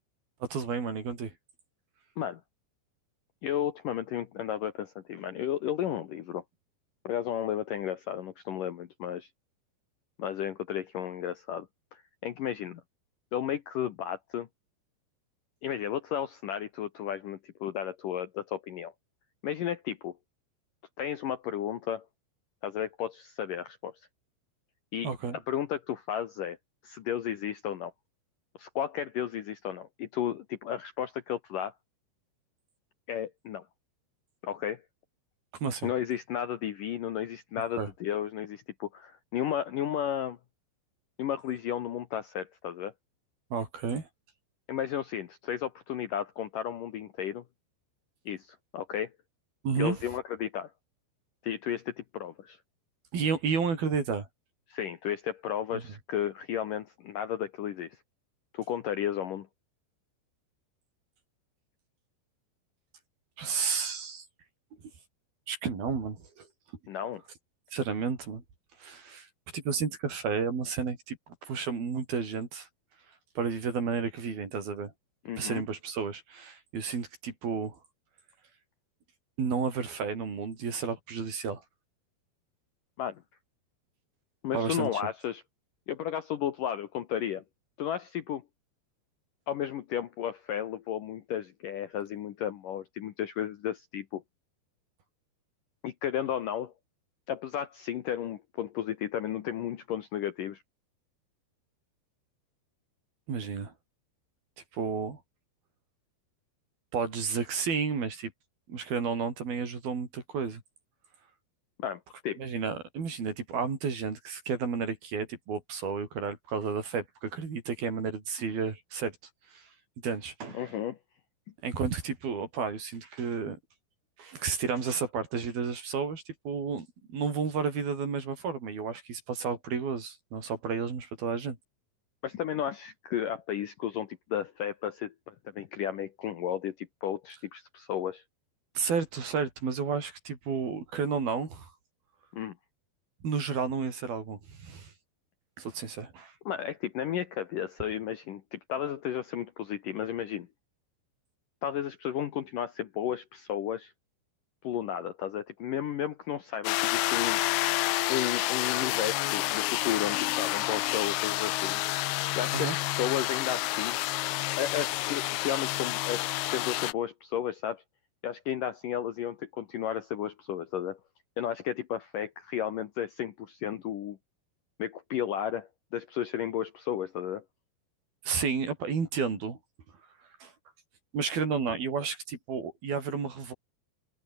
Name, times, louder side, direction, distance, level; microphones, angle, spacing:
voice 1, 0.4-1.3 25.0-25.4 35.6-35.9 37.8-37.9 43.5-44.1 49.6-50.0 53.1-54.3 55.7-55.8 63.4-64.2 65.5-66.5 67.7-68.4 68.8-69.3 69.5-71.2 71.4-72.7 73.4-74.9 75.4-77.8 79.4-81.6 84.5-84.9 103.3-103.7 104.7-105.2 106.9-108.3 108.7-110.6 112.4-119.1 119.5-119.7 120.0-120.6 121.6-123.6 124.2-131.6 138.7-141.7 143.2-144.9 145.6-146.3 162.5-162.8 178.2-179.6 180.4-180.5 181.1-183.5, right 5 dB, 55° right, 6.5 m, -32 dB
voice 2, 3.4-6.4 7.0-9.3 10.2-12.8 13.3-14.5 15.6-18.9 19.4-20.1 21.0-22.1 22.6-23.9 24.9-25.1 25.5-26.6 26.8-27.9 28.6-31.7 33.1-33.6 34.4-34.8 35.8-40.4 41.2-42.9 44.7-47.4 48.3-49.1 49.8-50.7 51.4-52.6 54.7-58.0 58.5-59.5 66.9-67.2 75.3-75.6 83.0-83.2 84.4-85.4 85.9-87.4 87.8-88.4 89.5-94.2 95.8-96.7 97.3-100.6 111.8-112.4 120.5-121.0 132.2-138.2 142.3-142.5 146.5-150.5 151.6-153.9 154.6-157.4 158.1-161.8 162.4-164.0 164.6-167.8 168.2-171.0 171.4-174.2 174.8-177.4, left 10 dB, 65° left, 2.3 m, -33 dB
sound 1, 156.6-166.9, left 19 dB, 85° left, 2.3 m, -29 dB
omnidirectional pair, 5.2 m